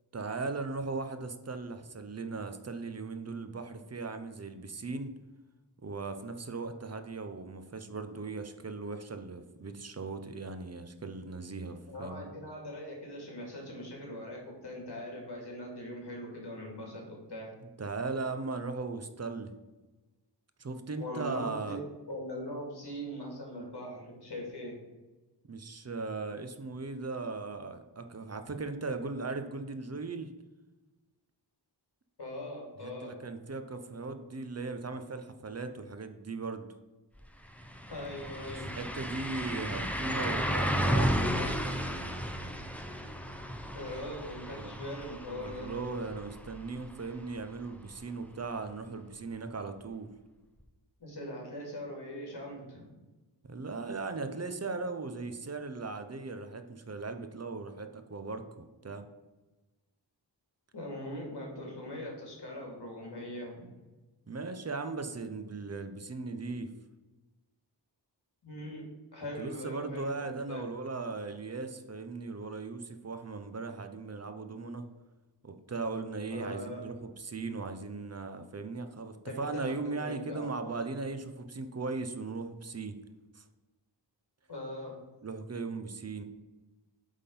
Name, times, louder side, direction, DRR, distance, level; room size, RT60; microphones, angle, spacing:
voice 1, 0.1-5.1 5.8-12.3 17.8-19.5 20.6-21.8 25.4-30.3 32.8-36.7 38.5-41.5 44.6-44.7 45.3-50.1 53.4-59.0 64.3-66.7 69.4-74.9 75.4-83.0 83.3-83.4 85.2-86.2, right 3 dB, 35° right, 8 dB, 0.7 m, -38 dB
voice 2, 11.9-17.5 21.0-21.8 22.1-24.8 32.2-33.2 37.9-38.8 43.7-45.7 51.0-52.8 60.7-63.6 68.4-68.9 69.1-70.7 76.3-76.8 79.3-80.7 84.5-85.0, left 1 dB, 65° left, -1 dB, 2.6 m, -41 dB
sound 1, 37.2-37.3 37.6-47.4 47.7-47.8 50.6-50.7, equal, 5° left, 0.7 m, -34 dB
8.5 x 3.7 x 5.4 m, 1.1 s
wide cardioid pair, 90°, 43 cm